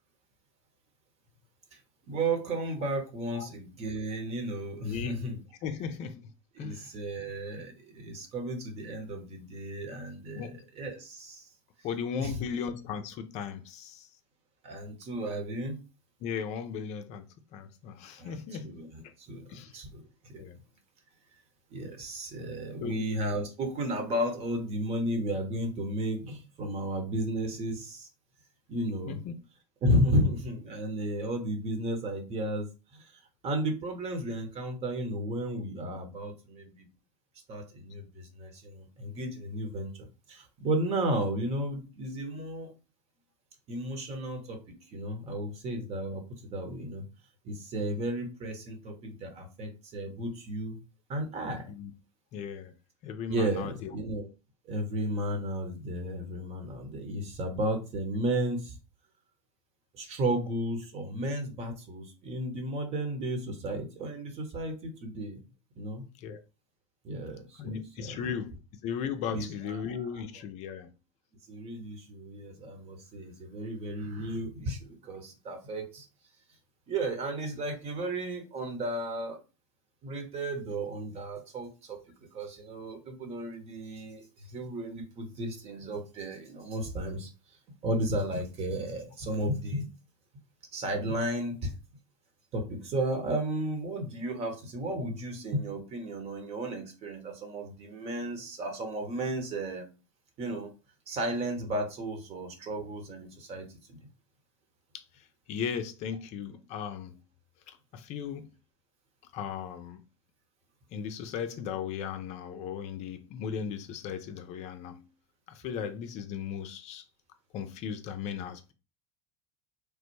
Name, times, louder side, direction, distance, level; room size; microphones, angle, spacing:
voice 1, 2.1-5.4 6.5-11.5 12.2-12.5 14.6-15.8 18.2-19.4 19.7-20.4 21.7-28.1 28.7-29.2 29.8-33.1 33.4-36.9 37.5-39.9 40.3-42.7 43.7-44.6 44.9-46.2 46.5-47.0 47.4-50.8 51.1-51.7 53.3-54.3 54.6-58.8 59.9-65.4 65.8-66.0 67.0-68.3 69.3-70.0 71.5-76.1 76.9-79.4 80.0-82.0 82.3-87.3 87.8-89.9 90.7-91.7 92.5-99.9 100.4-100.7 101.1-104.0, right 1 dB, 40° right, 1.0 m, -33 dB
voice 2, 5.6-6.3 6.6-6.9 10.3-10.5 11.8-14.1 16.2-18.7 19.5-19.7 20.4-20.6 22.8-23.1 29.1-29.3 47.7-47.8 51.7-51.9 52.3-52.7 53.0-53.9 66.2-66.4 67.6-68.6 68.8-70.9 104.9-105.0 105.5-107.2 107.7-108.5 109.3-110.0 110.9-115.1 115.5-117.0 117.5-118.7, left 7 dB, 45° left, 0.5 m, -37 dB
3.2 x 2.1 x 3.1 m
hypercardioid pair, 85°, 16 cm